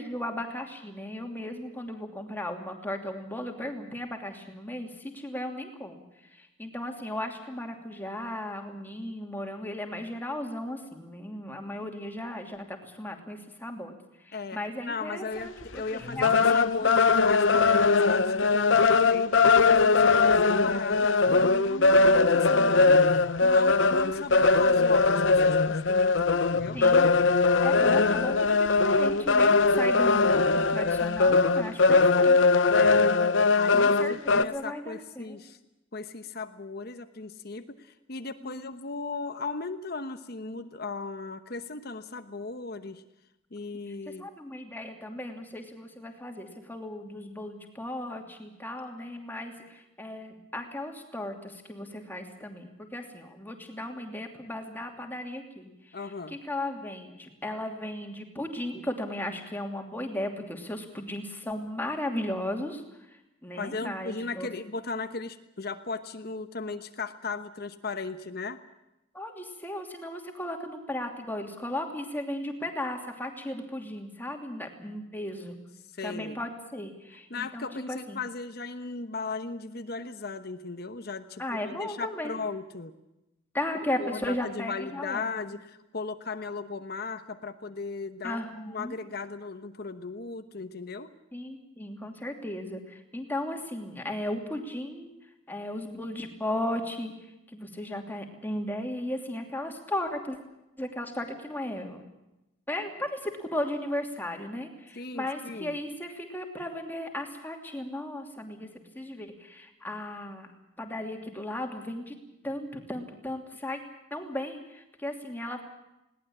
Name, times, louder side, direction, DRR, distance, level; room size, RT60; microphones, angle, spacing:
voice 1, 0.0-16.9 20.1-20.7 26.7-27.1 27.6-32.6 33.7-35.4 38.4-38.5 44.2-64.5 69.1-75.6 76.0-78.2 81.4-82.4 83.5-85.2 88.2-88.9 91.3-100.4 100.8-102.0 102.7-108.7 108.9-110.5 110.8-112.2 112.4-113.8 114.1-115.6, left 1 dB, 10° left, 3 dB, 2.8 m, -36 dB
voice 2, 14.3-20.3 20.6-26.8 32.7-33.1 33.6-35.6 35.9-43.0 43.5-44.3 55.9-56.4 63.6-68.6 75.9-76.4 77.3-82.9 84.0-88.4 88.7-91.1 105.0-105.7, left 4 dB, 50° left, 8 dB, 1.1 m, -37 dB
sound 1, 15.6-15.7 16.0-34.4, left 4 dB, 70° left, 0.8 m, -21 dB
21.0 x 18.0 x 8.7 m, 0.93 s
head